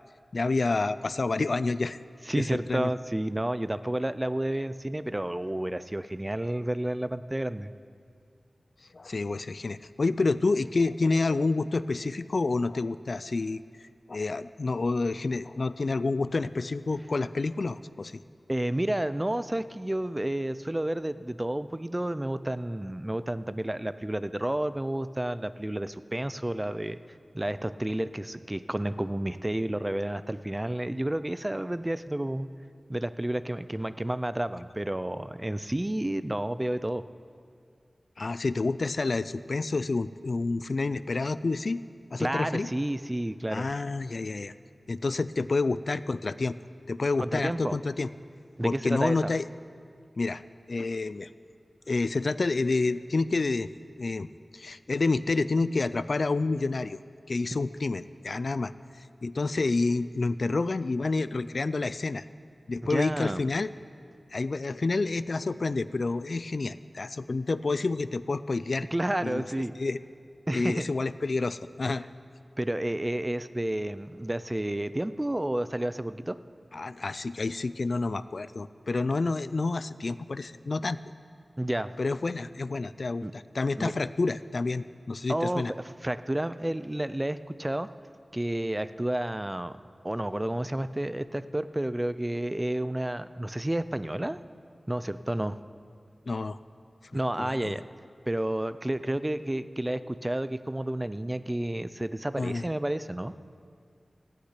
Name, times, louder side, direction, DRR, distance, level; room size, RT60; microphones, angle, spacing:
voice 1, 0.3-2.0 2.3-2.9 8.9-13.6 14.1-18.2 38.2-41.8 42.1-42.7 43.5-44.5 44.9-46.6 46.9-48.1 48.6-49.4 50.2-50.4 50.7-51.3 51.9-53.7 54.0-54.3 54.5-57.0 57.3-58.7 59.2-62.3 62.7-63.7 64.3-68.9 69.2-69.4 69.8-70.0 70.5-72.0 76.7-81.0 82.0-85.7 96.3-96.6 97.4-97.8 102.4-102.6, left 3 dB, 65° left, 15 dB, 0.3 m, -28 dB
voice 2, 2.3-7.7 18.5-27.0 27.3-32.5 32.9-37.1 42.2-43.7 47.2-47.8 48.6-49.3 62.9-63.4 68.9-69.8 70.5-70.9 72.0-72.1 72.6-76.4 81.6-81.9 83.2-83.3 83.8-83.9 85.3-87.9 88.3-89.8 90.0-94.4 94.9-95.6 97.1-97.8 98.3-103.3, right 1 dB, 20° right, 13 dB, 0.4 m, -30 dB
14.5 x 6.6 x 9.7 m, 2.2 s
wide cardioid pair, 85°, 0 cm